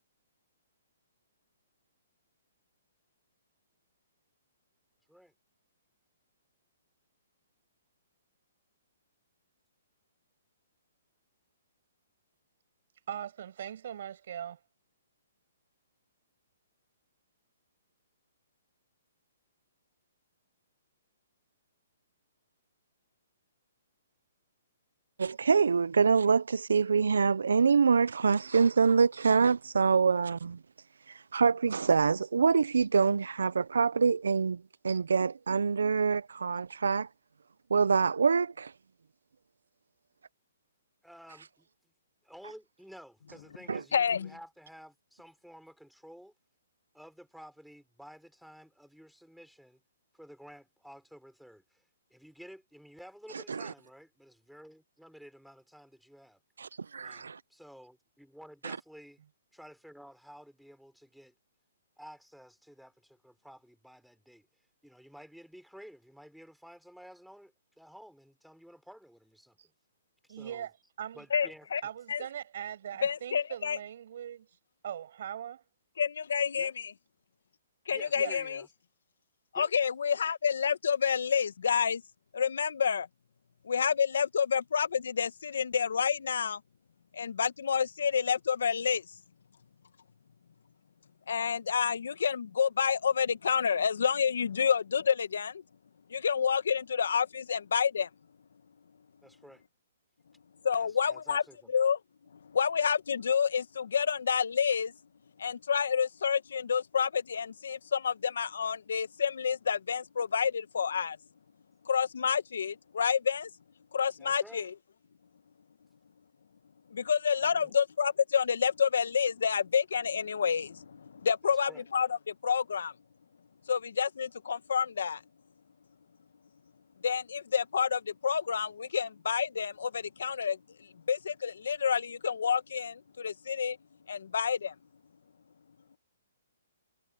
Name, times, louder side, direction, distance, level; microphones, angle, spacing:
voice 1, 13.1-14.6 69.6-69.7 70.3-70.7 71.0-71.2 71.8-74.6 74.8-75.6 78.1-78.4, right 9 dB, 60° right, 7.9 m, -40 dB
voice 2, 25.2-30.6 31.1-37.1 37.7-38.7 43.7-43.8 53.3-53.7 56.6-57.4 58.6-58.8, right 5 dB, 85° right, 0.6 m, -26 dB
voice 3, 41.0-41.7 42.2-46.3 46.9-49.8 50.1-51.8 52.1-56.4 57.0-59.2 59.5-61.3 62.0-64.5 64.8-69.6 70.2-70.7 71.1-71.7 76.6-76.7 77.9-78.7 79.5-79.7 99.2-99.6 100.7-101.7 114.2-114.7 117.4-117.8 121.4-121.8, equal, ahead, 3.8 m, -52 dB
voice 4, 43.9-44.3 71.3-71.8 72.1-72.2 73.0-73.8 76.0-76.9 77.9-78.6 79.5-82.0 82.3-83.1 83.6-86.6 87.1-89.0 91.3-95.6 96.1-98.1 100.6-101.4 101.7-102.0 102.4-104.9 105.4-111.2 111.8-113.5 113.9-114.7 116.9-122.9 123.7-125.2 127.0-130.6 131.1-133.8 134.1-134.7, left 7 dB, 75° left, 1.6 m, -29 dB
hypercardioid pair, 145°, 0 cm